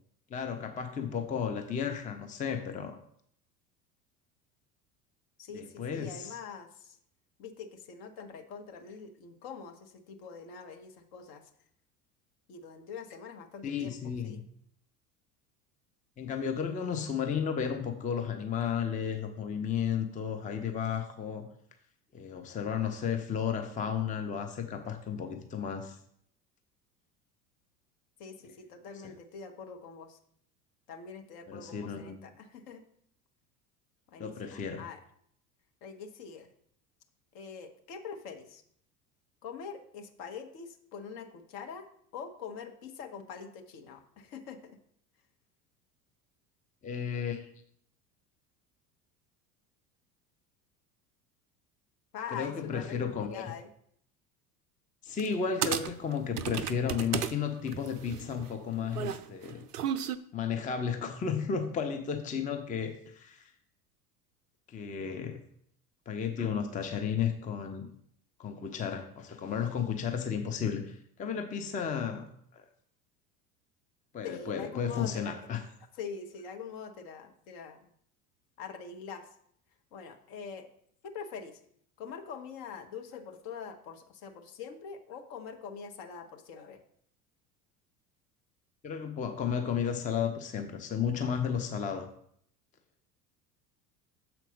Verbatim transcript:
Claro, capaz que un poco la tierra, no sé, pero Sí, sí, sí, después, además, viste que se notan recontra mil incómodos ese tipo de naves y esas cosas. Y durante una semana es bastante sí, tiempo, sí. sí. En cambio, creo que uno submarino ver un poco los animales, los movimientos ahí debajo, eh, observar, no sé, flora, fauna, lo hace capaz que un poquitito más, Sí, sí, sí, no totalmente, sé, estoy de acuerdo con vos. También estoy de pero acuerdo con sí, vos en no, esta. lo Buenísimo. prefiero. A ver, el que sigue. Eh, ¿qué preferís? ¿Comer espaguetis con una cuchara o comer pizza con palito chino? Eh, Ah, Creo que es una re prefiero complicada, comer. ¿eh? Sí, igual creo que como que prefiero, me imagino tipos de pizza un poco más Voilà. este, trente secondes. manejables con unos palitos chinos que, que espagueti o unos tallarines con, con cuchara. O sea, comerlos con cuchara sería imposible. En cambio, la pizza puede, Sí, de puede, algún puede modo te la... funcionar. Sí, sí, de algún modo te la, te la arreglás. Bueno, eh, ¿qué preferís? ¿Comer comida dulce por toda, por, o sea, por siempre o comer comida salada por siempre? Creo que puedo comer comida salada por siempre. Soy mucho más de lo salado.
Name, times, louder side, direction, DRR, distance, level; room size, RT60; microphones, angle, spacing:
voice 1, 0.3-3.0 5.5-6.4 13.6-14.4 16.2-21.5 22.1-26.0 29.0-29.1 31.5-32.2 34.2-34.8 46.8-47.5 52.3-53.4 55.0-59.6 60.3-63.5 64.7-65.4 66.1-67.9 68.4-72.3 72.5-72.6 74.1-75.6 88.8-92.1, left 7 dB, 15° left, 6 dB, 0.7 m, -33 dB
voice 2, 5.4-7.0 7.4-11.5 12.5-14.0 14.2-14.5 28.2-30.2 30.9-32.8 34.1-35.0 35.8-36.5 37.3-38.6 39.4-41.9 42.1-44.8 52.1-53.7 74.2-75.4 75.9-77.9 78.6-79.3 79.9-80.7 81.0-81.6 82.0-86.8, left 6 dB, 50° left, 5 dB, 1.2 m, -44 dB
clavier mécanique, 55.2-55.3 55.6-57.3 57.7-60.2, right 9 dB, 75° right, 0.6 m, -33 dB
6.9 x 4.5 x 5.1 m, 0.66 s
figure-of-eight pair, 70°, 47 cm